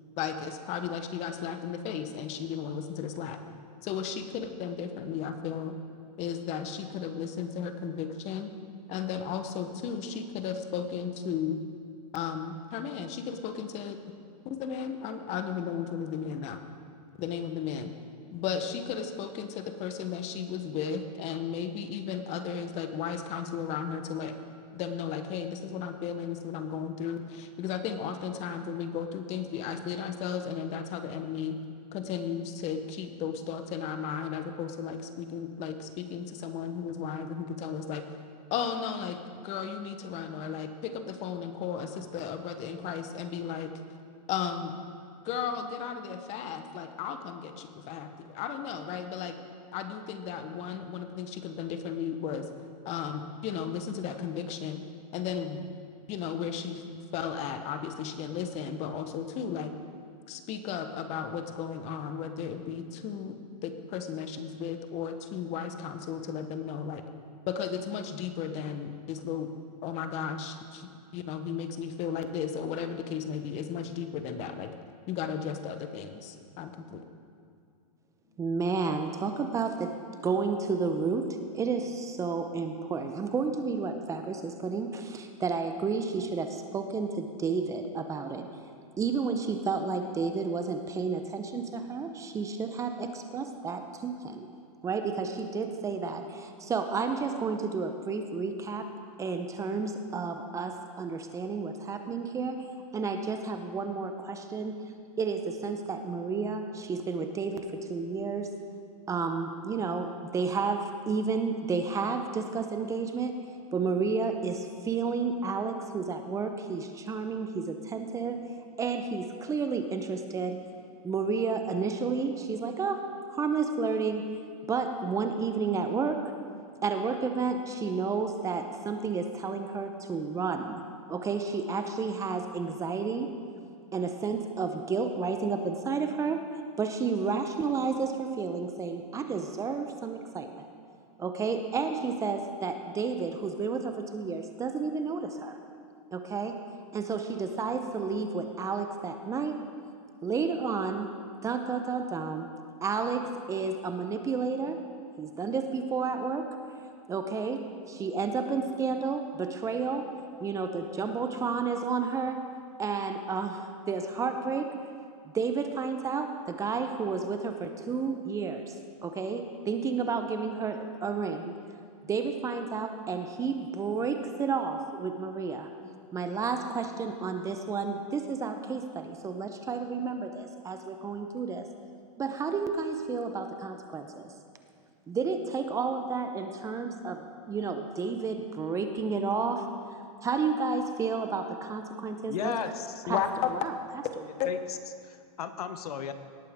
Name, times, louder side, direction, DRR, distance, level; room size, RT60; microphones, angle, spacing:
voice 1, 0.2-3.4 3.8-5.7 6.2-8.5 8.9-11.6 12.1-14.0 14.4-16.6 17.2-17.9 18.3-24.3 24.7-31.5 31.9-38.0 38.5-39.2 39.4-43.7 44.3-44.7 45.2-49.4 49.7-52.5 52.8-54.8 55.1-55.7 56.1-56.8 57.1-59.7 60.3-63.4 63.6-67.0 67.5-69.5 69.8-74.7 75.1-77.0 193.1-193.5 194.4-194.5, left 8 dB, 35° left, 8 dB, 1.0 m, -34 dB
voice 2, 78.4-79.9 80.2-81.3 81.5-88.5 89.0-94.5 94.8-98.9 99.2-102.6 102.9-104.8 105.2-108.5 109.1-113.3 113.7-118.4 118.8-120.6 121.0-123.0 123.3-124.2 124.7-126.2 126.8-130.8 131.1-133.3 133.9-136.4 136.8-140.7 141.2-145.6 146.1-146.5 146.9-149.6 150.2-151.1 151.4-152.5 152.8-153.2 153.5-154.8 155.2-156.5 157.1-157.6 157.9-160.0 160.4-162.4 162.8-164.7 165.3-168.8 169.0-171.5 172.1-175.7 176.1-181.6 182.2-184.3 185.1-189.6 190.2-192.5 193.0-193.2 193.6-193.7, right 5 dB, 15° right, 6 dB, 0.7 m, -31 dB
voice 3, 192.3-193.0 194.5-194.6 195.0-196.1, left 8 dB, 75° left, 11 dB, 0.8 m, -35 dB
18.5 x 8.7 x 3.6 m, 2.2 s
hypercardioid pair, 130°, 20 cm